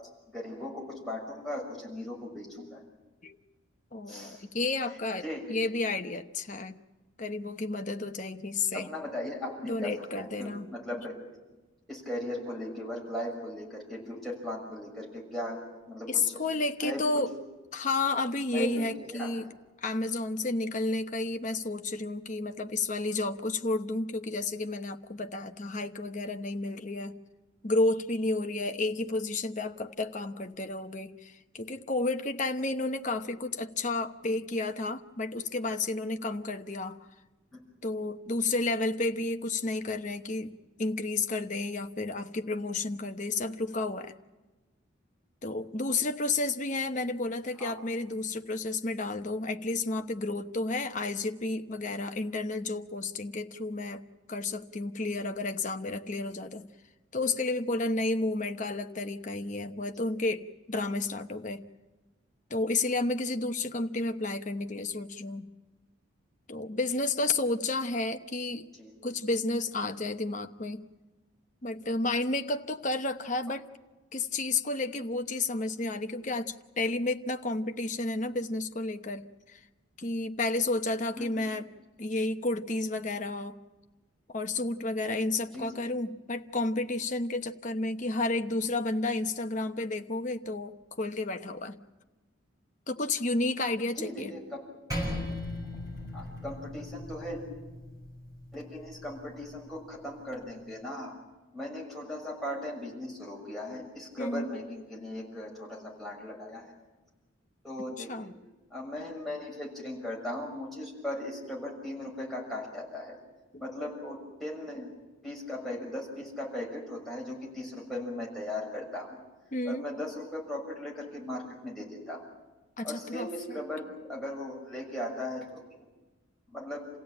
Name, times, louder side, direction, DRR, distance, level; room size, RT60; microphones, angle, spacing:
voice 1, 0.3-2.8 4.1-4.4 5.2-5.5 8.7-11.1 11.9-15.6 15.9-16.5 16.8-17.2 18.5-19.5 37.5-37.6 47.6-47.7 68.8-68.9 81.1-81.4 85.5-85.8 93.9-94.4 96.1-97.4 98.5-101.1 101.5-106.7 107.6-108.3 108.7-113.2 113.6-114.9 115.2-119.2 119.6-122.2 122.8-125.6 126.5-126.9, left 1 dB, ahead, -4 dB, 6.5 m, -38 dB
voice 2, 3.9-5.2 5.5-6.8 7.2-8.9 9.6-10.7 16.1-17.3 17.7-19.5 19.8-27.1 27.6-37.0 37.8-44.1 45.4-54.0 54.3-56.6 57.1-61.6 62.5-65.5 66.5-68.6 69.0-70.8 71.6-73.7 74.1-79.6 80.0-81.7 82.0-83.6 84.3-91.8 92.9-94.3 104.2-104.5 108.0-108.3 113.5-113.6 119.5-119.9 122.8-123.6, left 2 dB, 35° left, 7 dB, 0.9 m, -31 dB
Percussion, 94.9-99.7, left 1 dB, 15° right, 6.9 m, -38 dB
28.5 x 16.5 x 8.8 m, 1.2 s
head